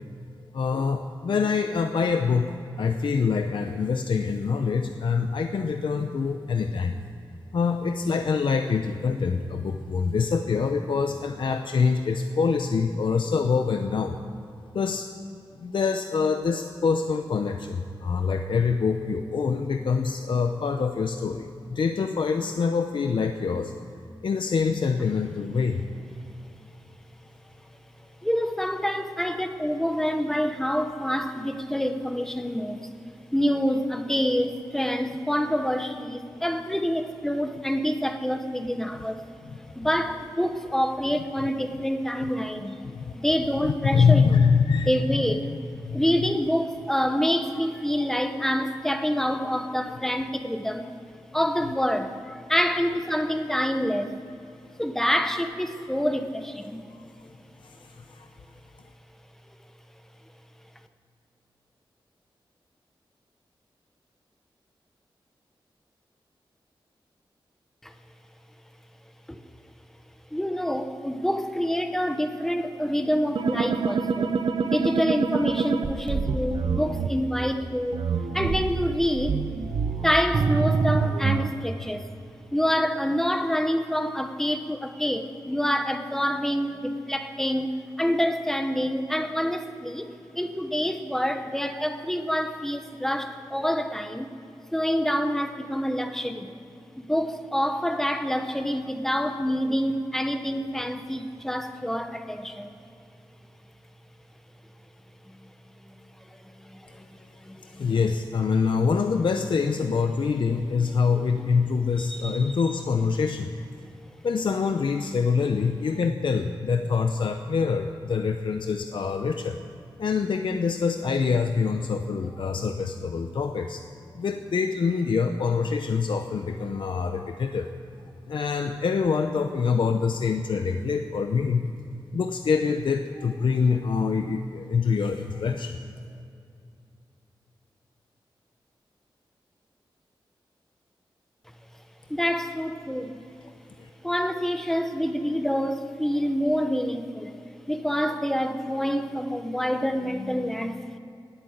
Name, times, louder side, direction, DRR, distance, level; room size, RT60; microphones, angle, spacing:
voice 1, 0.5-6.9 7.5-14.2 14.7-15.1 15.6-23.7 24.2-25.8 39.4-39.6 42.8-43.2 43.6-45.2 45.8-46.0 57.6-58.3 107.6-113.6 114.2-119.6 120.0-123.8 124.1-127.7 128.3-131.7 132.1-135.8 143.8-143.9, left 5 dB, 65° left, 7 dB, 0.7 m, -25 dB
voice 2, 28.2-32.9 33.3-39.2 39.7-42.8 43.1-44.4 44.9-45.5 45.9-50.9 51.3-54.2 54.8-56.9 67.8-67.9 69.3-69.4 70.3-74.4 74.6-78.0 78.3-79.4 80.0-82.1 82.5-87.7 88.0-90.1 90.3-94.3 94.7-96.6 97.0-102.7 105.3-105.4 105.8-106.0 106.3-108.1 112.0-112.6 142.1-143.5 144.0-147.4 147.7-151.0, equal, 5° left, 8 dB, 1.0 m, -27 dB
sound 1, 73.4-77.1 77.9-81.5, right 5 dB, 65° right, 0.8 m, -26 dB
19.5 x 8.6 x 8.0 m, 2.5 s
wide cardioid pair, 115°, 9 cm